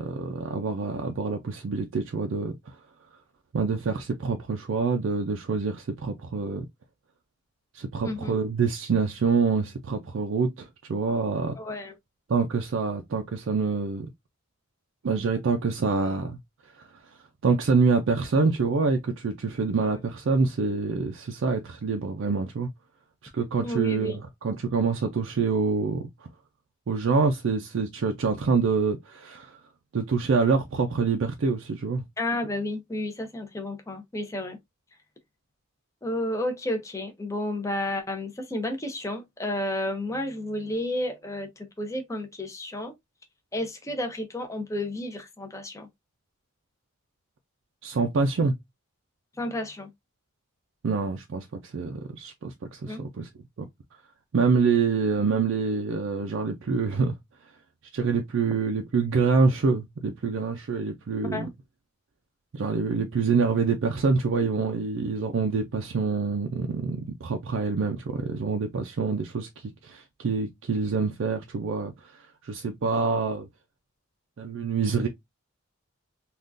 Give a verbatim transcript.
euh, avoir, avoir la possibilité, tu vois, de, ben, de faire ses propres choix, de, de choisir ses propres, ses Mhm. propres destinations, ses propres routes, tu vois. euh, Ouais. Tant que ça, tant que ça ne, ben, je dirais tant que ça, tant que ça nuit à personne, tu vois, et que tu, tu fais de mal à personne, c'est, c'est ça, être libre, vraiment, tu vois. Parce que quand Oui, tu, oui. quand tu commences à toucher aux, aux gens, c'est, c'est, tu, tu es en train de, de toucher à leur propre liberté aussi, tu vois. Ah bah oui, oui, oui, ça c'est un très bon point. Oui, c'est vrai. Oh, ok, ok. Bon, bah ça c'est une bonne question. Euh, moi, je voulais euh, te poser comme question, est-ce que d'après toi, on peut vivre sans passion? Sans passion. Sans passion. Non, je pense pas que c'est, euh, je pense pas que ce Hmm. soit possible, quoi. Même les, euh, même les, euh, genre les plus, je dirais les plus, les plus grincheux, les plus grincheux et les plus, Ouais. genre les, les plus énervés des personnes, tu vois, ils vont, ils auront des passions propres à elles-mêmes, tu vois. Ils auront des passions, des choses qui, qui, qu'ils aiment faire, tu vois. Je sais pas, la menuiserie,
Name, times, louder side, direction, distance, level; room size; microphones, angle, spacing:
voice 1, 0.0-2.8 3.5-6.7 7.7-11.6 12.3-14.1 15.0-16.4 16.8-16.9 17.4-22.7 23.3-26.1 26.9-29.6 29.9-32.0 47.8-48.5 50.8-53.3 53.6-53.7 54.3-57.1 57.9-61.5 62.5-73.5 74.4-75.1, right 4 dB, 65° right, 0.4 m, -26 dB
voice 2, 8.0-8.4 11.6-12.0 19.8-19.9 23.6-24.2 32.2-34.6 36.0-42.9 43.5-45.9 49.4-49.9 52.9-53.0 61.3-61.5 73.0-73.2, left 1 dB, 15° left, 0.6 m, -31 dB
3.6 x 2.3 x 2.5 m
head